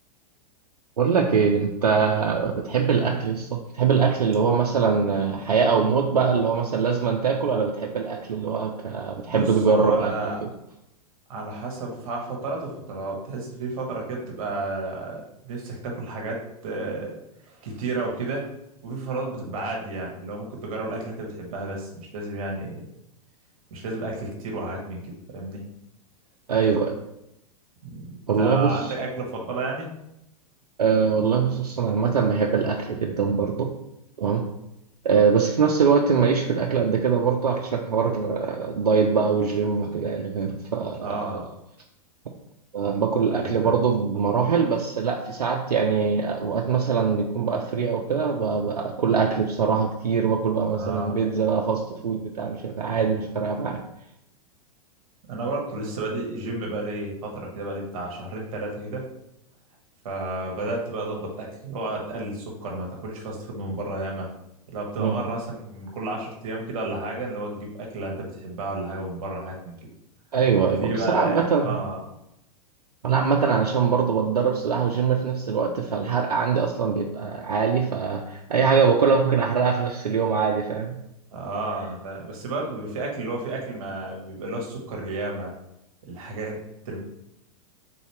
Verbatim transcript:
بقول لك ايه انت؟ بتحب الاكل الصبح؟ بتحب الاكل اللي هو مثلا حياة او موت بقى، اللي هو مثلا لازم تاكل، ولا بتحب الاكل اللي هو ك... بتحب بص، هو تجرب اكل انا كده؟ على حسب ف- فترات وفترات. تحس في فترة كده تبقى نفسك تاكل حاجات آه، كتيرة وكده، وفي فترات بتبقى عادي، يعني اللي هو ممكن تجرب الأكل اللي أنت بتحبها، بس مش لازم يعني مش لازم أكل كتير وحاجات من كده، فاهمني؟ ايوه. أنت والله عندك بص. أكلة مفضلة يعني؟ آه والله بص، اصلا عامة بحب الاكل جدا برضه. تمام. آه بس في نفس الوقت ماليش في الاكل قد كده برضه، علشان حوار آه، الدايت بقى والجيم وكده، يعني فاهم. ف آه آه، باكل الاكل برضه بمراحل، بس لا في ساعات يعني اوقات مثلا بيكون بقى فري او كده، ب- باكل اكل بصراحه كتير، باكل بقى مثلا آه بيتزا بقى، فاست فود بتاع، مش عارف، عادي مش فارقه معايا. أنا برضه لسه بادئ جيم بقالي فترة كده، بقالي بتاع شهرين تلاتة كده. فبدأت بقى أظبط أكل، اللي هو تقلل سكر، ما تاكلش فاست فود من بره ياما. لو بتبقى مم. مرة مثلا كل عشر أيام كده ولا حاجة، اللي هو تجيب أكلة أنت بتحبها ولا حاجة من بره، حاجات من كده. ايوه ايوه، في بس انا بقى يعني عامه آه انا عامه علشان برضه بتدرب سباحه وجيم في نفس الوقت، فالحرق عندي اصلا بيبقى عالي، فاي حاجه باكلها ممكن احرقها في نفس اليوم عادي، فاهم. آه لا، بس برضه بيبقى في أكل، اللي هو في أكل ما بيبقى اللي هو السكر الياما، الحاجات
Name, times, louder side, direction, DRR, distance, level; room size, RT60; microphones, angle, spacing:
voice 1, 1.0-10.5 26.5-26.9 28.3-28.9 30.8-33.7 34.2-34.4 35.0-41.3 42.7-53.8 65.0-65.2 70.3-71.7 73.0-81.0, right 6 dB, 85° right, 2 dB, 0.5 m, -23 dB
voice 2, 9.3-10.4 11.3-17.1 17.5-18.4 18.8-22.9 23.7-25.6 27.8-28.1 28.3-29.9 41.0-41.5 43.3-43.7 50.6-51.2 55.3-59.0 60.0-64.3 64.7-69.7 70.8-72.0 81.3-85.5 86.0-87.0, right 2 dB, 60° right, -1 dB, 1.2 m, -32 dB
3.8 x 2.8 x 4.3 m, 0.83 s
hypercardioid pair, 105°, 20 cm